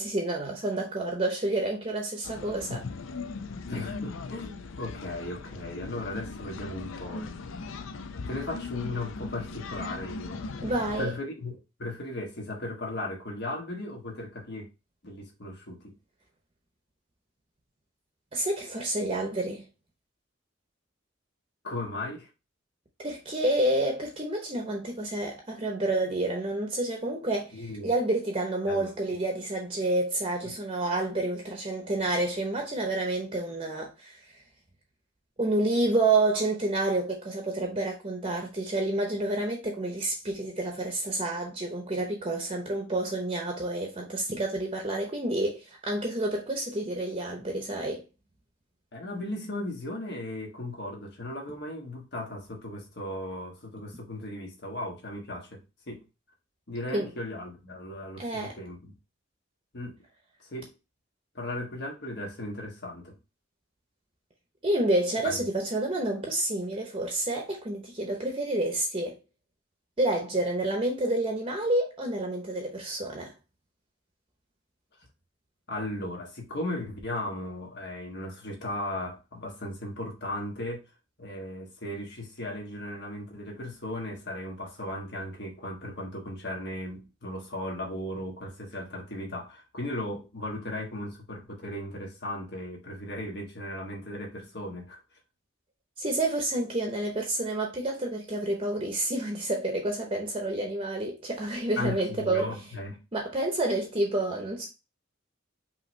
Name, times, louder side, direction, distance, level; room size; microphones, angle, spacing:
voice 1, 0.0-2.8 10.6-11.1 18.3-19.7 23.0-34.2 35.4-48.0 56.9-57.1 58.2-58.5 64.6-69.2 70.0-73.3 96.0-102.5 103.1-104.7, right 2 dB, 30° right, 0.8 m, -29 dB
sound 1, 2.2-11.0, left 4 dB, 75° left, 0.5 m, -39 dB
voice 2, 3.7-7.3 8.2-10.6 11.0-14.7 15.0-15.9 21.6-22.3 27.5-27.9 28.7-28.9 30.4-30.5 48.9-55.6 55.9-56.0 56.7-58.9 59.7-60.0 60.5-60.7 61.3-63.1 65.2-65.4 75.7-80.8 81.2-95.0 101.8-103.0, left 1 dB, 55° left, 1.4 m, -36 dB
5.2 x 3.0 x 3.1 m
head